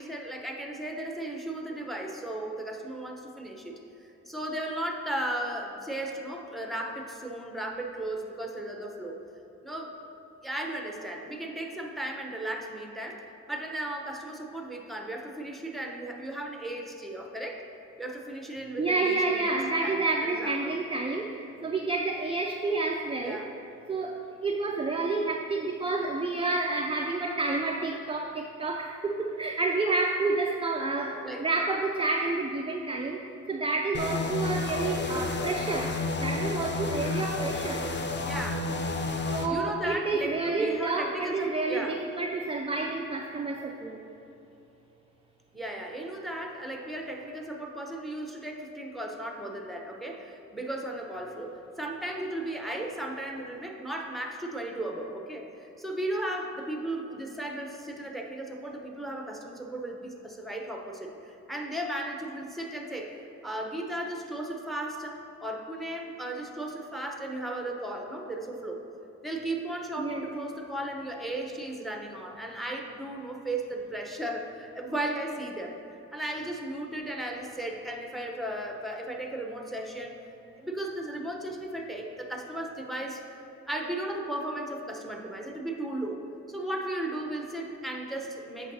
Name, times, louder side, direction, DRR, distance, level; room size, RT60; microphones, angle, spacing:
voice 1, 0.0-3.7 4.3-9.2 9.6-10.0 10.4-17.6 18.0-19.6 19.8-20.7 23.2-23.5 31.2-31.4 38.2-39.1 39.5-42.0 45.5-63.2 63.4-68.8 69.2-75.7 76.1-80.1 80.6-83.2 83.7-86.2 86.5-88.7, right 1 dB, ahead, 2 dB, 0.8 m, -35 dB
voice 2, 18.8-23.4 23.9-37.8 39.3-44.0 70.0-70.3, right 3 dB, 20° right, 2 dB, 0.4 m, -29 dB
sound 1, 33.9-39.5, left 3 dB, 35° left, 0.6 m, -31 dB
8.1 x 5.4 x 2.8 m, 3.0 s
cardioid pair, 50°, 31 cm